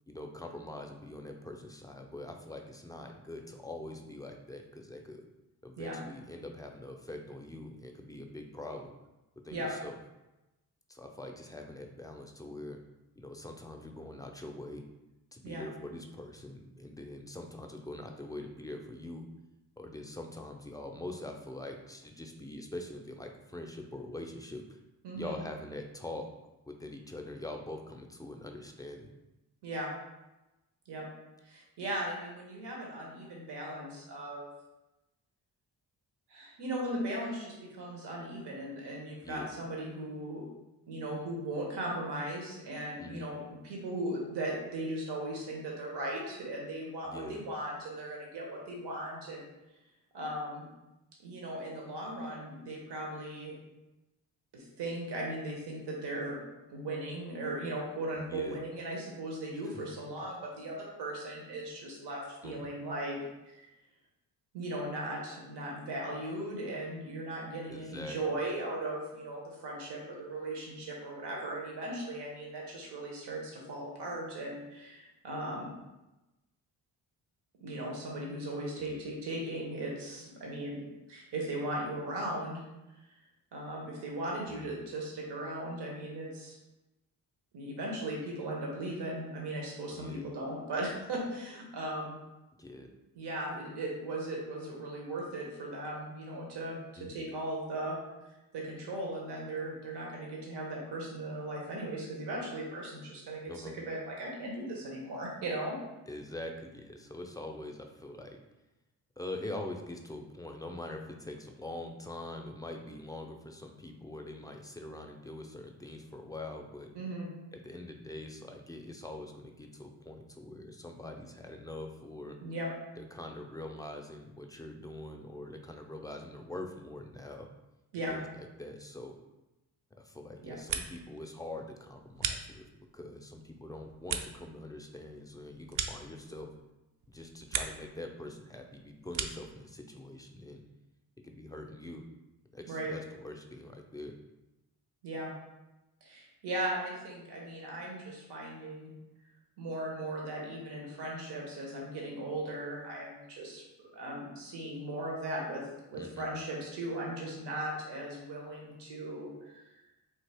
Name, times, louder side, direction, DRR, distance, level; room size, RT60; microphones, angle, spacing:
voice 1, 0.1-5.2 5.6-8.9 9.4-9.9 10.9-12.8 13.2-14.8 15.3-19.3 19.8-24.8 25.2-26.3 26.7-29.1 39.2-39.5 43.0-43.3 47.0-47.4 58.2-58.6 59.7-59.8 62.4-62.6 67.7-68.4 78.8-79.1 84.5-84.7 89.9-90.3 92.6-93.0 97.0-97.2 103.5-103.8 106.1-108.4 109.2-116.9 117.5-122.4 123.0-127.5 128.1-129.1 130.0-132.7 132.9-136.5 137.1-140.6 141.2-142.0 142.5-144.1 155.9-156.3, left 1 dB, 10° left, 3 dB, 0.4 m, -44 dB
voice 2, 25.0-25.4 29.6-29.9 30.9-31.1 31.4-34.5 36.3-40.4 40.9-49.5 50.1-50.7 51.2-53.5 54.5-56.4 56.7-63.2 63.5-63.7 64.5-75.7 77.6-82.6 83.5-86.6 87.5-92.2 93.1-98.0 98.5-105.8 116.9-117.3 122.4-122.7 127.9-128.1 130.4-130.6 142.7-142.9 145.0-145.3 146.0-148.9 149.6-153.6 153.9-159.6, right 1 dB, 75° right, -1 dB, 0.9 m, -38 dB
Light Switch, 130.4-131.2 131.5-133.0 133.4-136.7 137.0-137.9 138.2-139.6, right 6 dB, 50° right, 0.4 m, -39 dB
3.5 x 2.4 x 3.4 m, 1.0 s
cardioid pair, 55°, 41 cm